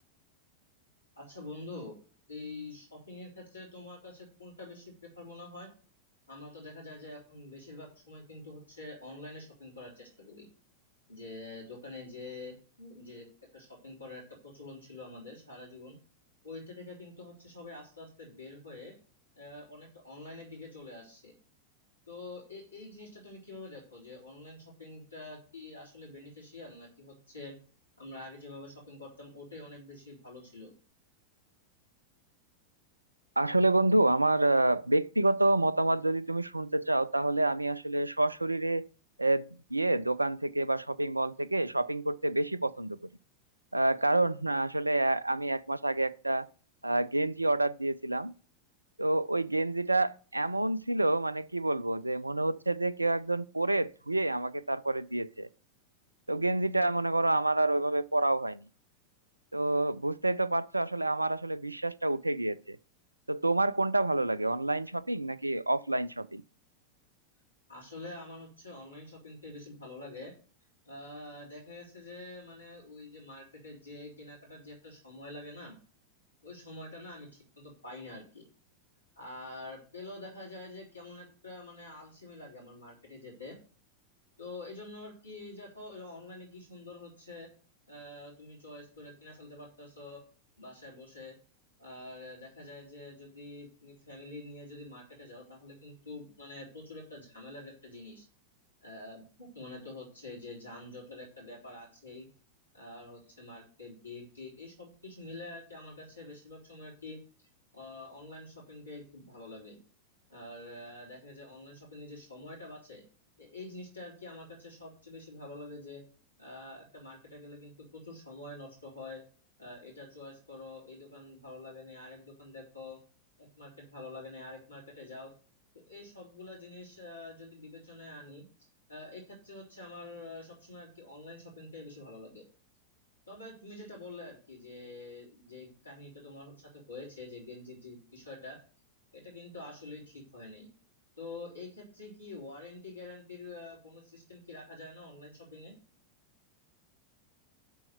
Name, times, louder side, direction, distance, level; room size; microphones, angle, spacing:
voice 1, 1.2-2.0 2.3-5.7 6.3-10.5 11.1-13.3 13.5-16.0 16.4-18.9 19.4-21.3 22.1-27.5 28.0-30.7 67.7-70.3 70.9-75.7 76.4-78.5 79.2-83.6 84.4-87.5 87.9-90.2 90.6-91.4 91.8-98.3 98.8-102.3 102.7-107.5 107.7-109.8 110.3-113.0 113.4-116.0 116.4-119.2 119.6-123.0 123.6-125.3 125.7-128.4 128.9-132.4 133.3-138.6 139.1-140.7 141.2-145.7, left 2 dB, 80° left, 3.7 m, -46 dB
voice 2, 33.4-38.8 39.2-43.1 43.7-46.5 46.8-48.3 49.0-55.5 56.3-58.6 59.5-62.8 63.3-66.4, right 2 dB, 85° right, 0.4 m, -28 dB
11.5 x 4.2 x 6.7 m
figure-of-eight pair, 90°, 0 cm